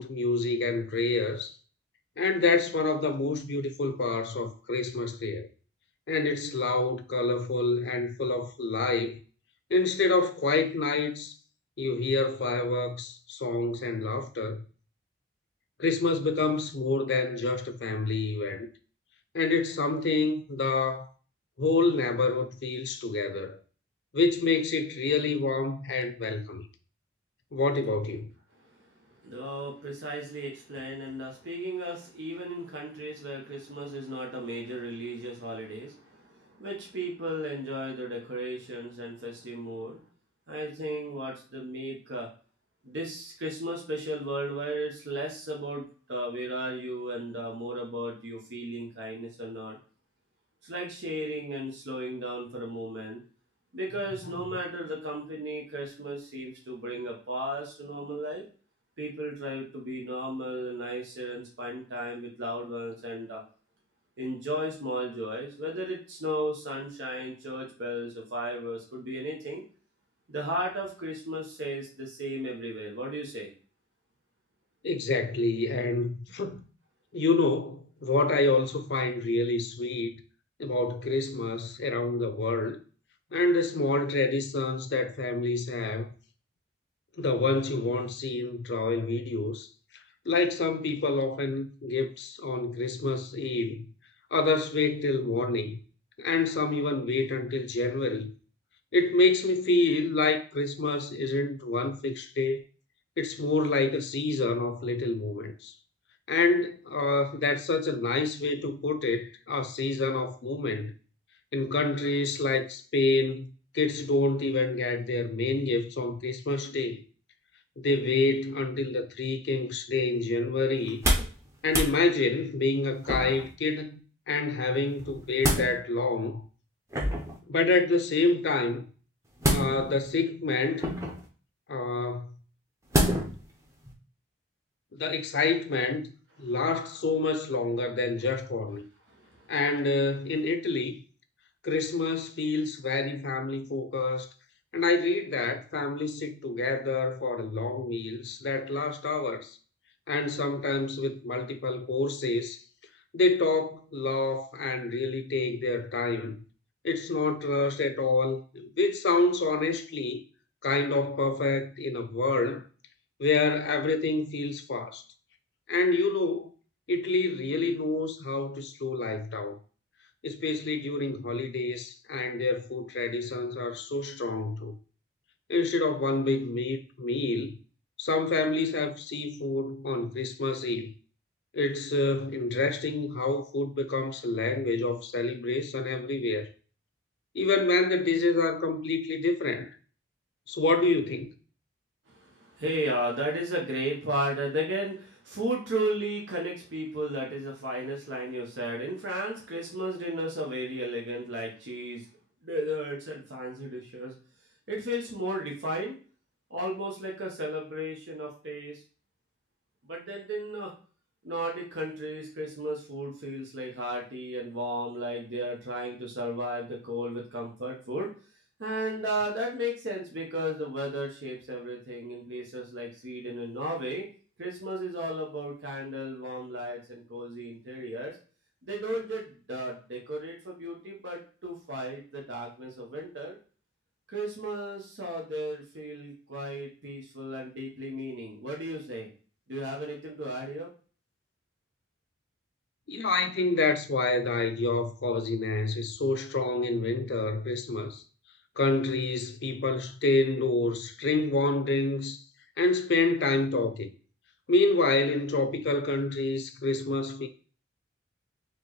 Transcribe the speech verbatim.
music and prayers. And that's one of the most beautiful parts of Christmas there. And it's loud, colorful, and full of life. Instead of quiet nights, you hear fireworks, songs, and laughter. Christmas becomes more than just a family event, and it's something the whole neighborhood feels together, which makes it really warm and welcoming. What about you? Uh, precisely explained. And uh, speaking us, even in countries where Christmas is not a major religious holidays, which people enjoy the decorations and festive mood. I think what's the make uh, this Christmas special worldwide, it's less about uh, where are you and uh, more about you feeling kindness or not. It's like sharing and slowing down for a moment. Because no matter the company, Christmas seems to bring a pause to normal life. People try to be normal, nicer, and spend time with loved ones and uh, enjoy small joys. Whether it's snow, sunshine, church bells, or fireworks, could be anything. The heart of Christmas says the same everywhere. What do you say? Exactly. And you know what I also find really sweet about Christmas around the world and the small traditions that families have, the ones you won't see in travel videos. Like some people often gifts on Christmas Eve, others wait till morning, and some even wait until January. It makes me feel like Christmas isn't one fixed day, it's more like a season of little moments. And uh, that's such a nice way to put it, a season of movement. In countries like Spain, kids don't even get their main gifts on Christmas Day. They wait until the Three Kings Day in January. And imagine being a kite kid and having to wait that long. But at the same time, uh, the excitement, uh, the excitement lasts so much longer than just one week. And uh, in Italy, Christmas feels very family focused. And I read that families sit together for long meals that last hours. And sometimes with multiple courses, they talk, laugh, and really take their time. It's not rushed at all, which sounds honestly kind of perfect in a world where everything feels fast. And you know, Italy really knows how to slow life down, especially during holidays, and their food traditions are so strong too. Instead of one big meat meal, some families have seafood on Christmas Eve. It's uh, interesting how food becomes a language of celebration everywhere, even when the dishes are completely different. So, what do you think? Hey, uh, that is a great part. And again, food truly connects people. That is the finest line you said. In France, Christmas dinners are very elegant, like cheese, desserts, and fancy dishes. It feels more defined, almost like a celebration of taste. But then in uh, Nordic countries, Christmas food feels like hearty and warm, like they are trying to survive the cold with comfort food. And uh, that makes sense because the weather shapes everything. In places like Sweden and Norway, Christmas is all about candle, warm lights, and cozy interiors. They don't just uh, decorate for beauty, but to fight the darkness of winter. Christmas saw there feel quite peaceful and deeply meaning. What do you say? Do you have anything to add here? You know, I think that's why the idea of coziness is so strong in winter, Christmas. Countries, people stay indoors, drink warm drinks, and spend time talking. Meanwhile, in tropical countries, Christmas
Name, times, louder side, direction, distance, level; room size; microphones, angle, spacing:
voice 1, 0.0-1.5 2.2-5.5 6.1-9.2 9.7-11.3 11.8-14.6 15.8-18.7 19.3-21.1 21.6-23.6 24.1-26.6 27.5-28.3 74.8-76.7 77.1-80.1 80.6-82.8 83.3-86.1 87.2-89.7 90.3-93.8 94.3-95.8 96.2-98.3 98.9-102.6 103.2-105.7 106.3-110.9 111.5-113.5 113.7-117.0 117.8-121.0 121.6-124.0 124.3-126.4 127.5-128.8 129.5-130.9 131.7-132.3 134.9-136.1 136.4-138.9 139.5-141.0 141.6-144.3 144.7-149.6 150.1-152.6 153.1-156.4 156.8-160.2 160.6-162.6 163.2-165.0 165.7-166.5 166.9-169.6 170.2-174.7 175.5-177.5 178.0-180.9 181.5-186.5 187.3-189.7 190.5-191.3 242.9-248.0 248.6-252.2 252.6-253.9 254.5-257.3, left 3 dB, 70° left, 0.5 m, -27 dB
voice 2, 29.2-40.0 40.5-42.3 42.8-49.8 50.6-53.2 53.7-58.4 59.0-63.4 64.2-69.6 70.3-73.5 139.1-139.5 192.1-202.1 202.4-204.1 204.7-205.9 206.5-208.8 209.8-210.7 211.2-218.1 218.6-224.0 224.4-228.2 228.6-233.3 234.1-239.1 239.5-240.7, equal, 85° right, 1.0 m, -35 dB
sound 1, 120.8-121.4 121.7-121.9 123.0-123.5 125.0-125.7 126.9-127.4 129.4-130.0 130.8-131.3 132.9-133.4 133.9-134.0, equal, 15° right, 0.7 m, -27 dB
4.3 x 3.1 x 3.0 m
head